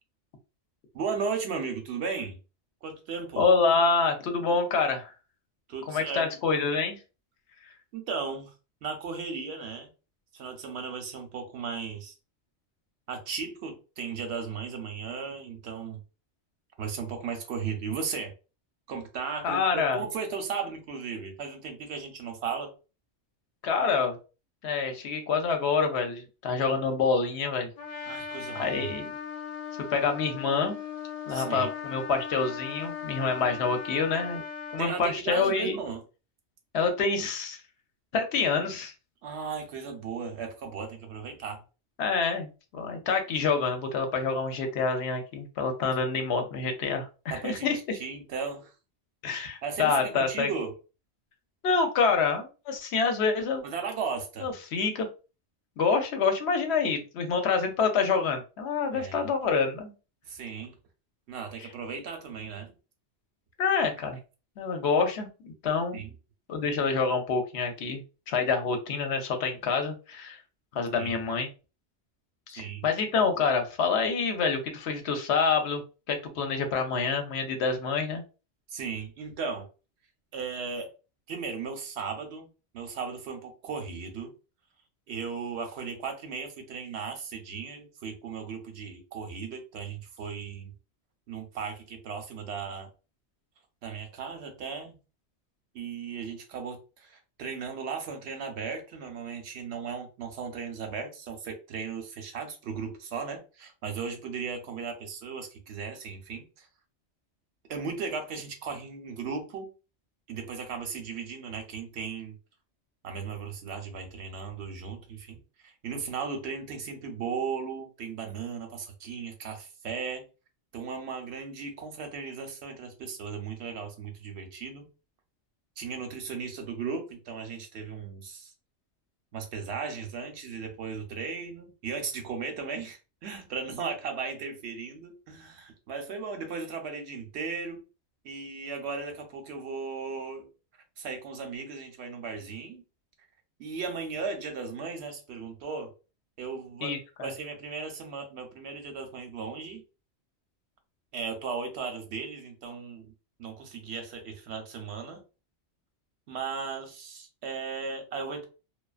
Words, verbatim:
Boa noite, meu amigo, tudo bem? Quanto tempo? Olá, tudo bom, cara? Tudo Como é que tá as certo. coisas, hein? Então, na correria, né? Esse final de semana vai ser um pouco mais atípico, tem Dia das Mães amanhã, então vai ser um pouco mais corrido. E você? Como que tá? Como, como Cara, foi teu sábado, inclusive? Faz um tempinho que a gente não fala. cara, é, cheguei quase agora, velho. Tava jogando uma bolinha, velho. Ai, coisa boa. Aí fui pegar minha irmã, levar pra Sim. comer um pastelzinho. Minha irmã é mais nova que eu, né? Comer Tem, um ela tem que idade pastel e mesmo? ela tem sete anos. Ai, coisa boa. Época boa, tem que aproveitar. É, vai tá aqui jogando. Botei ela pra jogar um GTAzinho aqui, pra ela tá andando de moto no G T A. Tá pra curtir, então. Ela sempre Tá, fica tá, tá. contigo, Não, cara, assim, às vezes eu- mas ela ela gosta. fica. Gosta, gosta. Imagina aí, o irmão trazendo pra ela estar jogando. Ela deve estar É. adorando, né? Sim. Não, tem que aproveitar também, né? É, cara. Ela gosta, então Sim. eu deixo ela jogar um pouquinho aqui. Sair da rotina, né? Só tá em casa, casa da minha Sim. mãe. Sim. Mas então, cara, fala aí, velho, o que tu fez no teu sábado? O que é que tu planeja pra amanhã? Amanhã é dia das mães, né? Sim. Então, é, primeiro, meu sábado, meu sábado foi um pouco corrido. Eu acordei quatro e meia, fui treinar cedinho, fui com o meu grupo de corrida, então a gente foi num parque aqui próximo da, da minha casa até, e a gente acabou treinando lá, foi um treino aberto, normalmente não é um, não são treinos abertos, são fe- treinos fechados para o grupo só, né? Mas hoje poderia convidar pessoas que quisessem, enfim. É muito legal porque a gente corre em grupo e depois acaba se dividindo, né? Quem tem a mesma velocidade vai treinando junto, enfim. E no final do treino tem sempre bolo, tem banana, paçoquinha, café. Então é uma grande confraternização entre as pessoas. É muito legal, é muito divertido. Tinha nutricionista do grupo, então a gente teve uns, umas pesagens antes e depois do treino. E antes de comer também, para não acabar interferindo. Mas foi bom. Depois eu trabalhei o dia inteiro. E agora daqui a pouco eu vou sair com os amigos, a gente vai num barzinho. E amanhã, Dia das Mães, né? Você perguntou. Eu vou, Isso, vai cara. ser minha primeira semana, meu primeiro Dia das Mães longe. É, eu tô a oito horas deles, então não consegui essa, esse final de semana. Mas é, aí eu vou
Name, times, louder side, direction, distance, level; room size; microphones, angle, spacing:
voice 1, 0.9-2.4 2.8-3.5 5.7-6.3 7.9-8.5 8.8-9.9 10.3-12.1 13.1-16.0 16.8-18.3 18.9-22.7 28.1-28.9 31.3-31.7 34.8-36.0 39.2-41.6 47.3-48.7 49.6-50.7 53.6-54.5 58.9-59.3 60.2-60.7 61.3-62.7 65.9-66.1 70.9-71.1 72.6-72.9 78.7-79.7 80.3-80.9 81.3-82.5 82.7-84.3 85.1-90.7 91.3-92.9 93.8-95.0 95.7-106.7 107.7-109.7 110.3-112.4 113.0-120.2 120.7-124.9 125.8-128.5 129.3-137.8 138.2-140.5 141.0-142.8 143.6-145.9 146.4-149.8 151.1-153.1 153.4-155.2 156.3-158.4, right 5 dB, 75° right, 0.9 m, -36 dB
voice 2, 3.4-5.1 5.9-7.0 19.4-20.0 23.6-24.2 24.6-27.7 28.5-29.1 29.9-30.8 31.3-34.4 34.7-35.8 36.7-37.6 38.1-38.9 42.0-47.8 49.2-50.5 51.6-53.6 54.4-55.1 55.8-59.9 61.6-61.7 63.6-64.2 64.6-66.0 66.5-68.0 68.3-70.4 70.7-71.5 72.5-75.8 76.1-78.2 146.8-147.3, left 5 dB, 75° left, 0.9 m, -27 dB
Trumpet, 27.8-34.9, left 7 dB, 60° left, 0.4 m, -38 dB
2.3 x 2.2 x 2.3 m
omnidirectional pair, 1.2 m